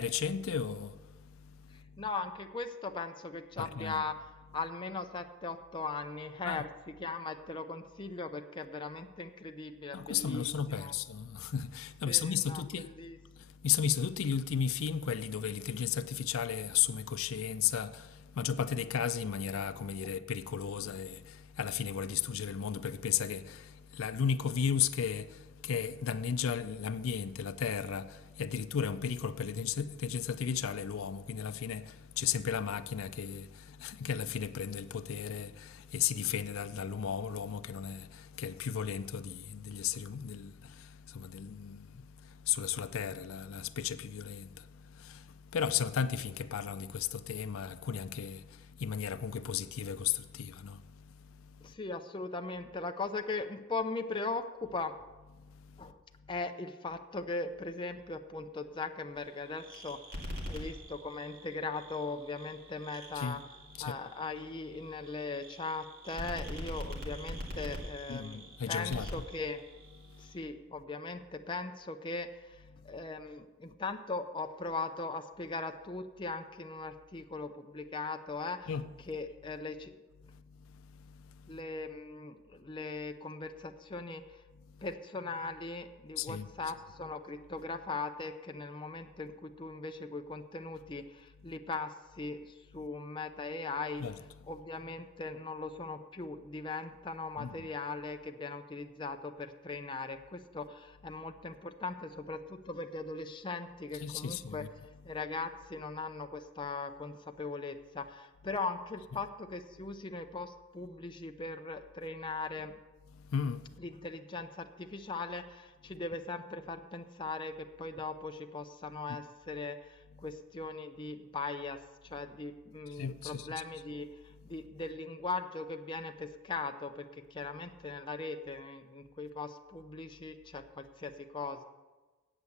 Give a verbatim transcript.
recente o... No, anche questo penso che ci Ok. abbia almeno sette otto anni. Ah, Hair si chiama e te lo consiglio perché è veramente incredibile, è no, questo me lo sono bellissimo. perso. No, mi sono Sì, visto no, tutti, bellissimo. mi sono visto tutti gli ultimi film, quelli dove l'intelligenza artificiale assume coscienza, maggior parte dei casi in maniera, come dire, pericolosa e alla fine vuole distruggere il mondo perché pensa che la- l'unico virus che, che danneggia l'ambiente, la terra e addirittura è un pericolo per l'intelligenza l'intelligenza artificiale è l'uomo, quindi alla fine c'è sempre la macchina che, che alla fine prende il potere e si difende dal- dall'uomo, l'uomo che, non è, che è il più violento di- degli esseri umani, del- insomma, del- sulla, sulla terra, la, la specie più violenta. Però ci sono tanti film che parlano di questo tema, alcuni anche in maniera comunque positiva e costruttiva, no? Sì, assolutamente. La cosa che un po' mi preoccupa è il fatto che, per esempio, appunto Zuckerberg adesso hai visto come ha integrato ovviamente Sì, Meta eh, sì. A I nelle chat. eh, Io ovviamente ehm, L'hai già penso usato? che sì, ovviamente penso che ehm, intanto ho provato a spiegare a tutti anche in un articolo pubblicato eh, Mm. che eh, le, ci- le, mh, le conversazioni personali di Sì, sì, WhatsApp sono crittografate e che nel momento in cui tu invece quei contenuti li passi su Meta A I, certo. ovviamente non lo sono più, diventano Mm. materiale che viene utilizzato per trainare. Questo è molto importante soprattutto per gli adolescenti che Sì, sì, sì, comunque i ragazzi non hanno questa consapevolezza, però anche il sì. fatto che si usino i post pubblici per trainare Mm. l'intelligenza artificiale ci deve sempre far pensare che poi dopo ci possano essere questioni di bias, cioè di mh, Sì, sì, sì, sì, problemi sì. di, di- del linguaggio che viene pescato, perché chiaramente nella rete, in in quei post pubblici c'è qualsiasi cosa.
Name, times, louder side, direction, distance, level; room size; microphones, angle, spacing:
voice 1, 0.0-1.8 3.6-4.0 6.4-6.6 9.9-12.9 13.3-51.7 55.4-55.9 63.1-63.4 63.8-63.9 68.1-69.1 70.1-70.3 72.7-72.8 78.7-78.9 80.2-81.6 84.7-84.8 86.2-86.5 94.0-94.2 97.4-97.7 104.0-104.7 113.1-113.8 123.0-123.6, left 8 dB, 85° left, 0.4 m, -35 dB
voice 2, 2.0-4.3 4.5-6.7 7.0-10.5 10.8-10.9 12.0-12.6 13.0-13.2 51.6-54.9 55.8-56.0 56.3-63.4 63.8-69.6 70.2-78.7 79.1-80.0 81.5-84.4 84.8-94.1 94.5-104.7 105.0-112.8 113.8-124.1 124.4-131.6, left 3 dB, 25° left, 0.5 m, -39 dB
sound 1, 59.2-70.4, equal, 50° right, 1.9 m, -45 dB
8.1 x 8.0 x 7.0 m
head